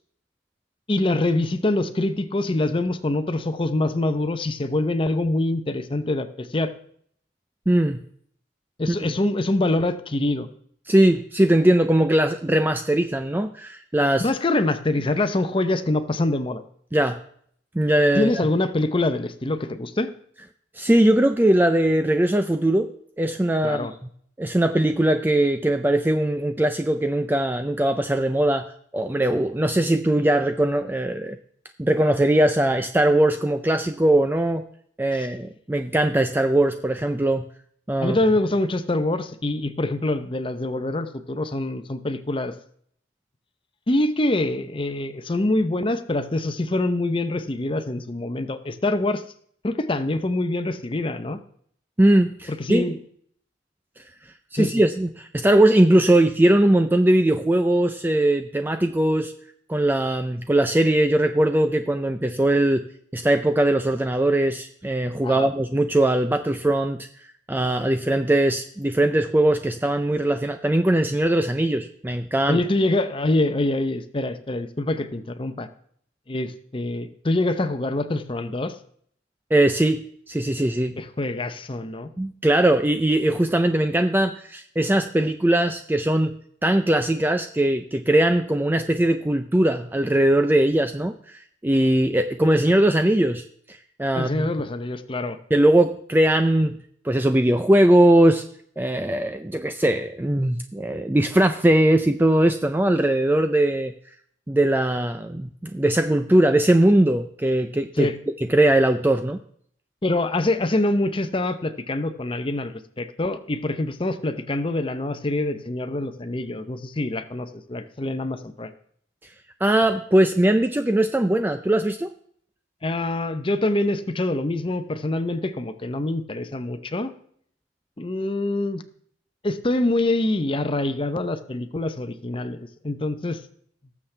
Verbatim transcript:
y las revisitan los críticos y las vemos con otros ojos más maduros y se vuelven algo muy interesante de apreciar. Mm. Es, es un, es un valor adquirido. Sí, sí, te entiendo, como que las remasterizan, ¿no? Las... Más que remasterizarlas, son joyas que no pasan de moda. Ya. ya, ya, ¿Tienes ya. alguna película del estilo que te guste? Sí, yo creo que la de Regreso al Futuro es una, claro. es una película que, que me parece un, un clásico que nunca, nunca va a pasar de moda. Hombre, no sé si tú ya recono eh, reconocerías a Star Wars como clásico o no. Eh, me encanta Star Wars, por ejemplo. Uh, a mí también me gusta mucho Star Wars y, y por ejemplo, de las de Volver al Futuro son, son películas... Sí que eh, son muy buenas, pero hasta eso sí fueron muy bien recibidas en su momento. Star Wars creo que también fue muy bien recibida, ¿no? Mm, Porque sí, sí, sí, sí, es- Star Wars incluso hicieron un montón de videojuegos eh, temáticos con la, con la serie. Yo recuerdo que cuando empezó el, esta época de los ordenadores eh, jugábamos mucho al Battlefront, a, a diferentes, diferentes juegos que estaban muy relacionados. También con El Señor de los Anillos. Me Oye, encanta. tú llegas, oye, oye, oye, espera, espera, disculpa que te interrumpa. Este, ¿tú llegaste a jugar Battlefront dos? Eh, sí, sí, sí, sí, Qué sí. juegazo, ¿no? Claro, y, y- y justamente me encantan esas películas que son tan clásicas que, que crean como una especie de cultura alrededor de ellas, ¿no? Y eh, como El Señor de los Anillos, El ah, Señor de los Anillos, claro. que luego crean, pues esos videojuegos, eh, yo qué sé, mm, eh, disfraces y todo esto, ¿no? Alrededor de, de la, de esa cultura, de ese mundo que, que, que- Sí. que crea el autor, ¿no? Pero hace, hace no mucho estaba platicando con alguien al respecto y, por ejemplo, estamos platicando de la nueva serie del Señor de los Anillos. No sé si la conoces, la que sale en Amazon Prime. Ah, pues me han dicho que no es tan buena. ¿Tú la has visto? Ah, yo también he escuchado lo mismo, personalmente como que no me interesa mucho. Mm, estoy muy arraigado a las películas originales, entonces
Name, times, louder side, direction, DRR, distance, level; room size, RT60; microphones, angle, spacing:
voice 1, 0.9-6.7 8.8-10.5 14.2-16.6 18.2-20.1 23.6-23.9 35.2-35.3 38.0-42.5 43.9-49.2 49.6-51.4 52.5-53.0 54.6-54.7 65.2-65.5 72.5-75.7 76.3-78.7 81.0-82.1 94.1-95.4 108.0-108.1 110.0-118.7 122.8-127.1 128.0-128.8 129.4-133.4, left 2 dB, 30° left, 10 dB, 0.7 m, -25 dB
voice 2, 7.7-8.0 9.0-9.1 10.9-14.3 16.9-17.2 17.7-18.4 20.7-22.9 23.2-23.9 24.4-28.7 28.9-31.4 31.8-34.6 35.0-37.4 37.9-38.2 52.0-52.8 54.5-59.3 59.7-62.8 63.1-67.1 67.5-72.6 79.5-80.0 80.3-80.9 82.2-86.3 86.6-94.5 95.5-96.7 97.0-98.4 98.8-103.9 104.5-108.1 108.5-109.4 119.6-122.1, right 1 dB, 10° right, 8 dB, 0.4 m, -20 dB
18.5 x 7.3 x 3.3 m, 0.62 s
head